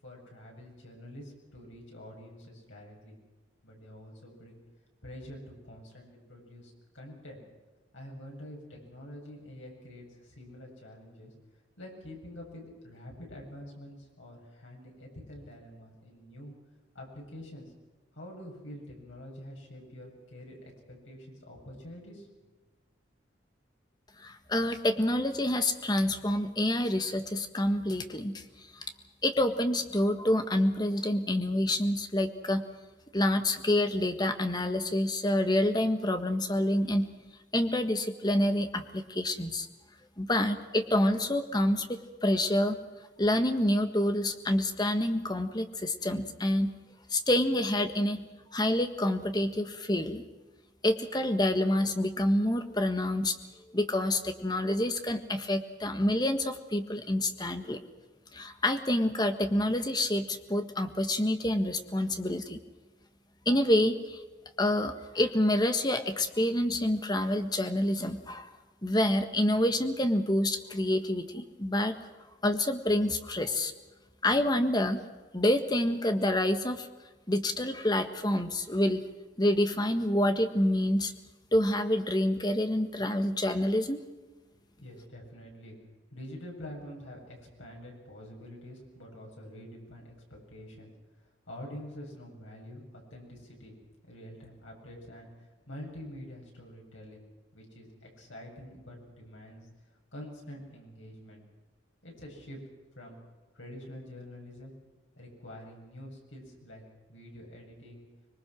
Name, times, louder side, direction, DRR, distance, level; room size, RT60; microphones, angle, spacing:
voice 1, 0.0-3.2 3.6-4.6 5.0-7.4 7.9-11.3 11.8-16.5 16.9-17.7 18.1-20.6 20.9-22.5 84.5-85.8 86.1-90.9 91.2-93.7 94.1-97.3 97.5-99.7 100.1-101.4 102.0-102.6 102.9-103.2 103.5-104.7 105.2-106.8 107.1-108.1, left 1 dB, 90° left, -1 dB, 7.9 m, -47 dB
voice 2, 24.2-28.4 29.2-32.7 33.1-37.1 37.5-39.7 40.2-42.7 43.2-46.7 47.1-48.2 48.5-50.2 50.8-53.4 53.7-57.8 58.3-62.6 63.4-64.2 64.6-68.5 68.8-71.9 72.4-73.7 74.2-75.0 75.3-76.9 77.3-79.0 79.4-81.1 81.5-84.0, left 1 dB, 20° left, 7 dB, 1.5 m, -27 dB
25.5 x 22.0 x 6.3 m, 1.2 s
head